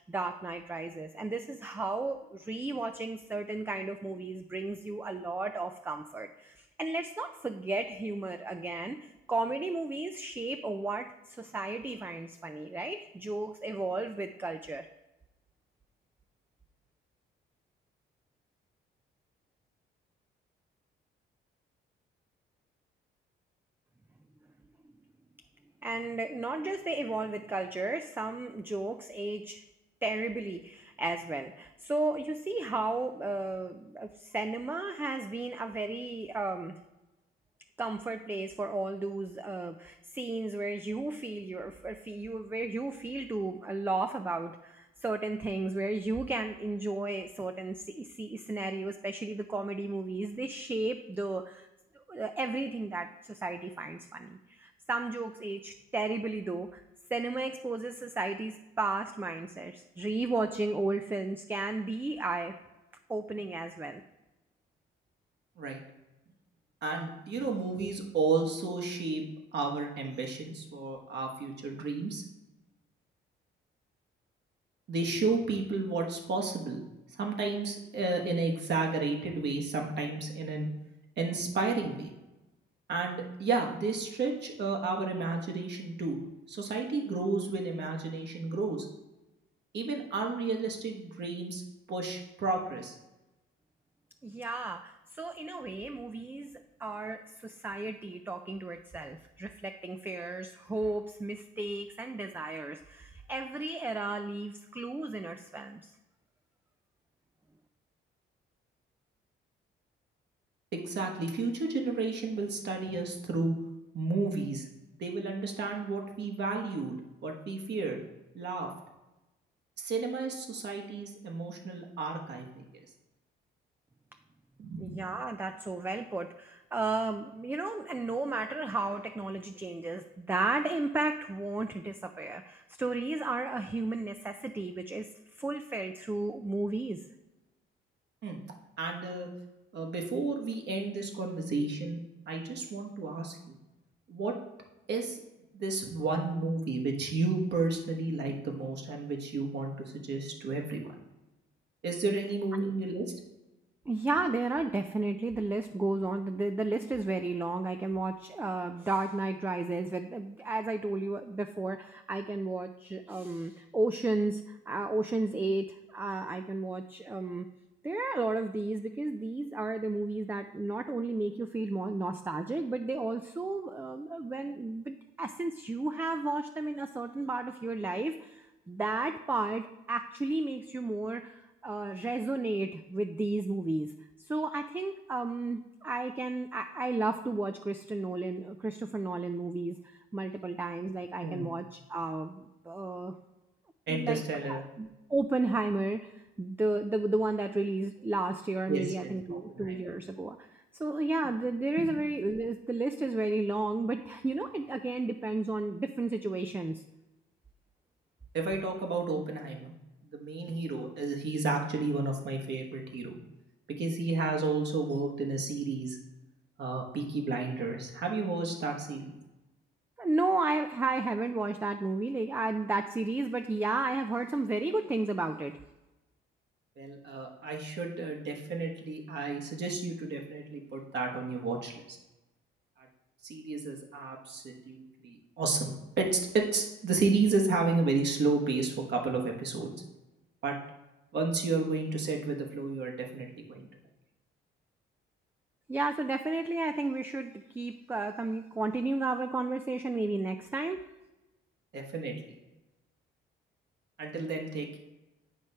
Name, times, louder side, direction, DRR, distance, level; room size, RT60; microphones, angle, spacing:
voice 1, 0.0-14.9 25.8-29.6 30.0-36.8 37.8-51.7 51.9-56.8 57.1-62.5 63.1-64.0 94.2-105.9 124.8-135.1 135.3-137.0 153.9-167.4 167.8-183.9 184.3-189.8 190.1-193.2 193.9-194.2 194.5-206.8 220.0-225.5 245.7-250.8, right 2 dB, 10° right, 7 dB, 0.3 m, -33 dB
voice 2, 66.8-69.2 69.5-72.2 74.9-76.8 77.1-80.7 81.2-82.1 82.9-86.2 86.5-88.9 89.7-91.6 91.9-92.9 110.7-113.5 113.9-114.7 115.0-118.0 118.3-118.7 119.8-122.6 124.6-125.0 138.2-138.4 138.8-139.3 139.7-142.0 142.3-143.6 144.1-144.3 144.9-145.2 145.5-150.9 151.8-153.0 191.2-191.5 193.9-194.6 198.7-199.8 201.8-201.9 208.3-209.7 210.1-213.2 213.7-216.0 216.6-219.2 226.8-232.0 232.8-232.9 233.2-239.7 240.4-240.6 241.1-243.7 251.7-252.3 254.0-254.8, right 3 dB, 60° right, 2 dB, 1.2 m, -32 dB
8.9 x 3.1 x 5.5 m, 1.0 s
cardioid pair, 90°, 20 cm